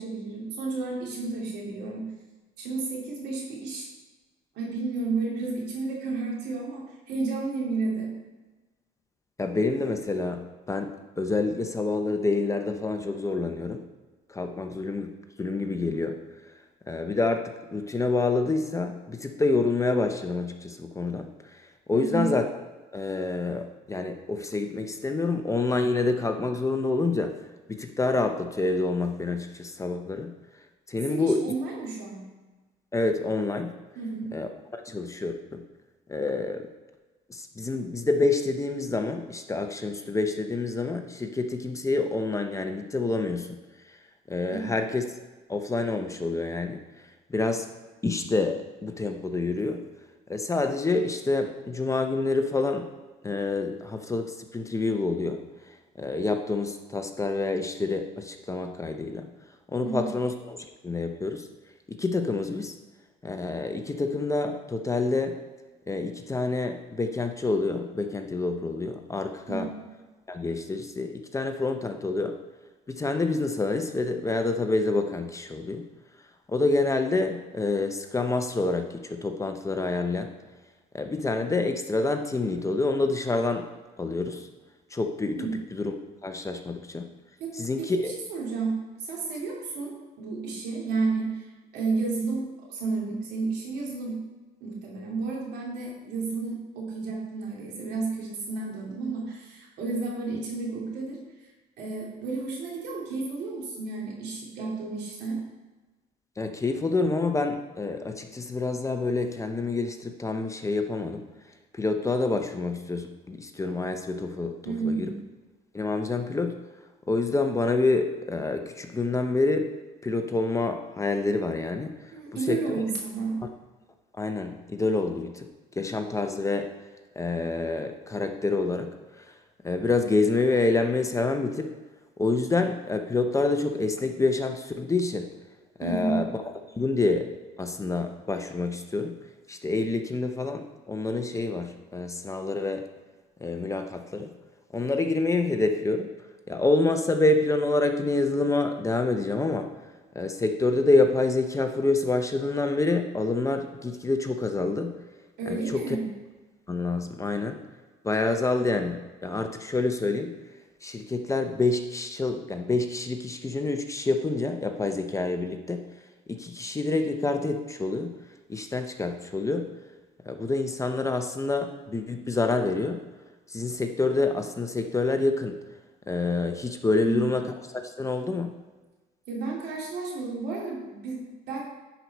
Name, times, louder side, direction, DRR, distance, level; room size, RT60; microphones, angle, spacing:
voice 1, 0.0-2.0 2.6-3.9 4.6-8.1 21.9-22.3 31.1-32.2 33.9-34.3 44.5-44.7 59.8-60.2 69.5-69.7 85.3-85.5 87.4-87.5 87.9-88.7 89.0-91.5 91.7-94.2 94.6-101.2 101.8-105.4 114.6-115.2 122.1-123.4 135.8-136.2 155.4-156.1 177.0-177.1 179.3-181.7, right 4 dB, 80° right, -3 dB, 2.7 m, -31 dB
voice 2, 9.4-13.8 14.3-15.1 15.4-16.2 16.9-21.6 21.9-22.5 22.9-27.3 27.7-30.3 30.9-31.4 32.9-33.7 34.3-35.6 36.1-36.7 37.3-43.5 44.3-45.1 45.5-46.8 47.3-47.7 48.0-49.8 50.3-52.9 53.2-55.4 56.0-59.3 59.7-61.5 61.9-62.7 63.2-65.4 65.9-69.7 70.3-72.4 72.9-75.9 76.5-80.3 80.9-83.7 84.0-84.5 84.9-85.9 86.2-87.1 87.5-88.1 106.4-111.2 111.7-115.1 115.7-116.6 117.1-119.7 120.0-121.9 122.5-122.8 124.2-125.5 125.8-126.7 127.2-128.9 129.2-129.3 129.6-131.7 132.2-135.3 135.8-136.4 136.7-137.2 137.6-139.1 139.5-142.9 143.4-144.3 144.7-146.1 146.5-149.7 150.1-154.9 155.5-156.0 156.7-157.6 158.0-160.3 160.8-165.8 166.3-168.1 168.5-169.7 170.3-173.0 173.5-175.6 176.1-178.5, left 3 dB, 20° left, 6 dB, 0.6 m, -27 dB
10.0 x 4.7 x 4.1 m, 1.2 s
cardioid pair, 110°, 17 cm